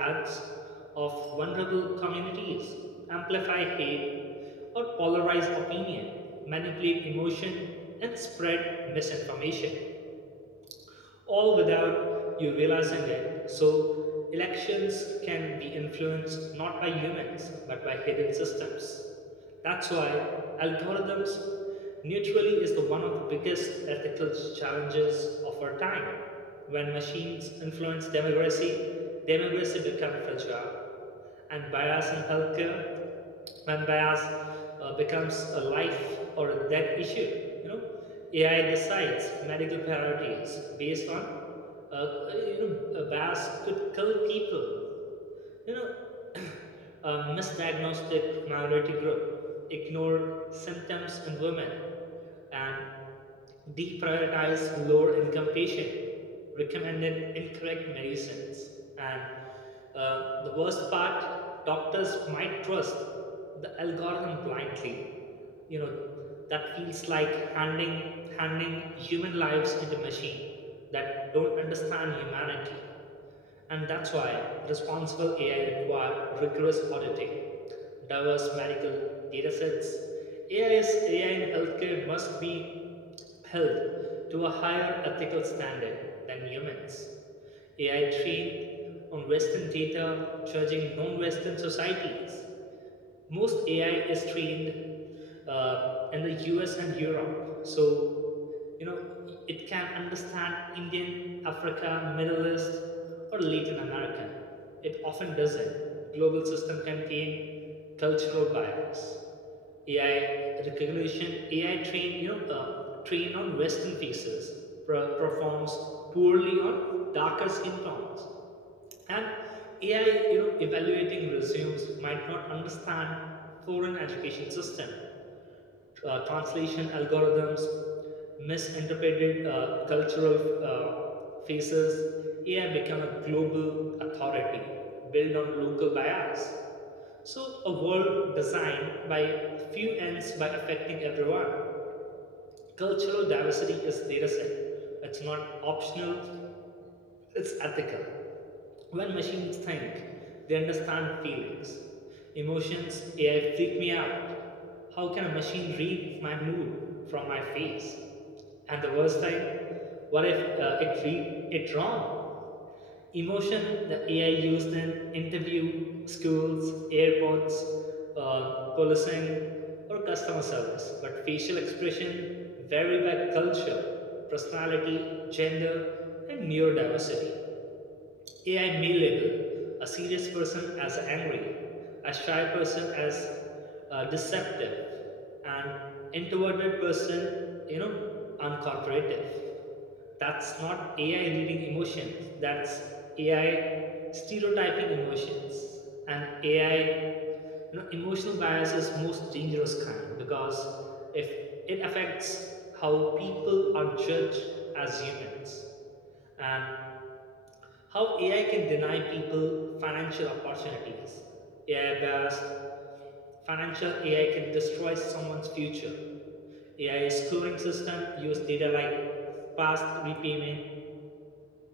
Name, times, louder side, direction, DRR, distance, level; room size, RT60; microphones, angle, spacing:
voice 1, 0.0-2.7 3.1-4.0 4.7-6.1 6.5-7.6 8.0-9.7 10.9-12.0 12.4-13.9 14.3-19.0 19.6-20.2 20.6-21.4 22.0-26.1 26.7-28.8 29.3-30.7 31.5-32.8 33.7-37.4 37.6-37.8 38.3-41.3 41.9-44.7 45.7-45.9 46.3-46.6 47.0-49.2 49.7-51.7 52.5-52.8 53.7-55.9 56.5-58.7 59.0-59.3 59.9-61.3 61.7-62.9 63.6-65.0 65.7-65.9 66.5-68.0 68.3-70.4 70.9-72.8 73.7-77.3 78.1-79.0 79.3-80.0 80.5-82.6 83.4-83.8 84.3-86.0 86.3-87.1 87.8-88.6 89.1-92.4 93.3-94.8 95.5-97.3 97.6-98.1 98.8-99.0 99.5-102.7 103.3-104.3 104.8-105.7 106.1-107.4 108.0-109.2 109.9-112.7 113.0-114.5 114.9-115.8 116.1-116.8 117.1-118.3 119.1-123.1 123.7-124.9 126.0-127.7 128.4-130.9 131.5-132.0 132.5-134.7 135.1-136.5 137.2-139.4 139.7-141.5 142.8-144.5 145.0-146.2 147.3-148.1 148.9-149.9 150.5-151.8 152.3-154.2 154.9-156.7 157.1-158.0 158.7-159.5 160.1-161.3 161.5-162.1 163.1-165.8 166.1-167.6 168.2-169.4 169.9-172.3 172.7-173.8 174.3-175.8 176.3-177.3 178.4-179.4 179.8-181.5 182.0-183.3 183.9-184.8 185.4-185.7 186.1-187.3 187.7-188.0 188.4-189.4 190.2-192.8 193.2-193.7 194.1-195.7 196.1-197.0 197.7-200.7 201.1-201.3 201.7-202.4 202.7-204.5 204.7-205.6 206.4-206.7 207.9-211.2 211.7-212.4 213.5-216.0 216.8-218.9 219.6-220.6, right 1 dB, 35° right, 1 dB, 1.2 m, -30 dB
20.0 x 15.0 x 3.6 m, 2.8 s
head